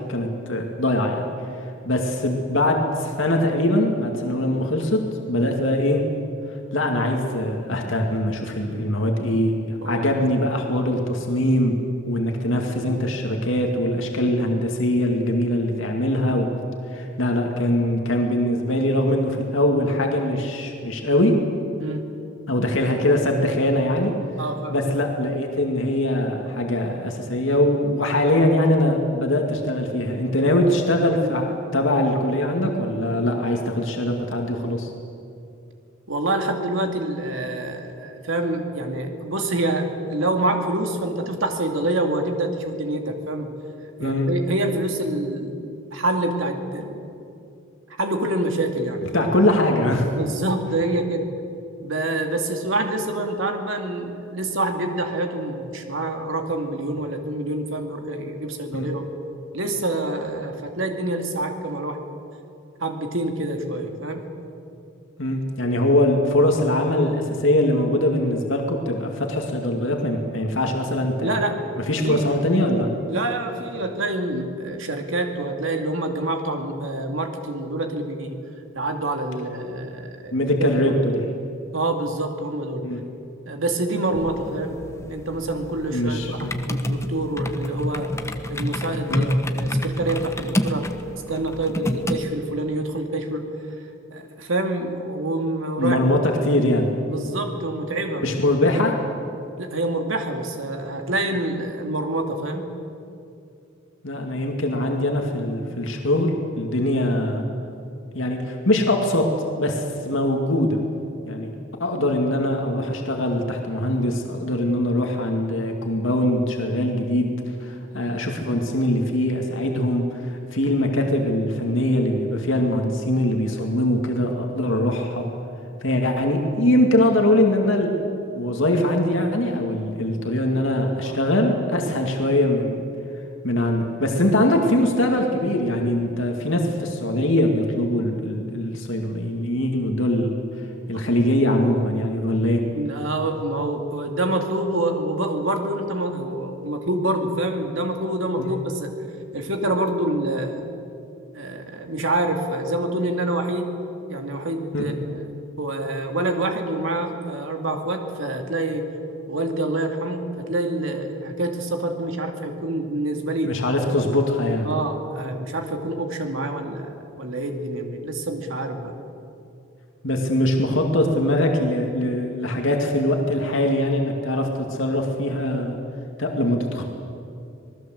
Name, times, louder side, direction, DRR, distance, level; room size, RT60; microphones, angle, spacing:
voice 1, 0.1-1.2 1.8-5.0 5.3-6.0 6.7-9.6 9.9-11.7 12.1-16.5 16.9-21.3 22.5-24.1 24.7-34.9 44.0-44.3 49.1-50.1 58.7-58.9 65.2-71.3 71.9-72.9 80.3-81.2 82.8-83.0 85.9-86.5 89.1-89.3 95.8-96.9 98.2-98.9 104.0-107.4 108.1-109.3 109.6-110.8 111.3-111.5 111.8-117.3 117.6-125.2 125.8-128.0 128.3-132.8 133.4-140.3 140.9-142.6 148.4-148.6 154.7-154.8 163.4-164.7 170.0-175.8 176.2-176.8, left 1 dB, 75° left, 2 dB, 2.4 m, -22 dB
voice 2, 24.4-24.8 36.1-43.5 44.0-47.0 48.0-49.3 50.1-51.3 51.8-59.1 59.5-62.0 62.8-64.3 71.2-71.6 72.0-72.2 73.1-78.4 78.7-81.0 81.7-82.8 83.5-88.1 88.5-89.3 89.6-90.9 91.3-93.5 94.1-96.0 97.1-98.3 99.6-102.7 131.0-131.2 140.9-141.0 142.7-148.9 149.3-150.7 151.3-153.7 154.1-155.3 155.6-158.9 159.3-163.5 164.6-168.9, right 1 dB, 85° right, 4 dB, 2.4 m, -26 dB
sound 1, 84.1-92.2, left 1 dB, 15° left, 1.1 m, -28 dB
26.5 x 19.5 x 7.8 m, 2.5 s
head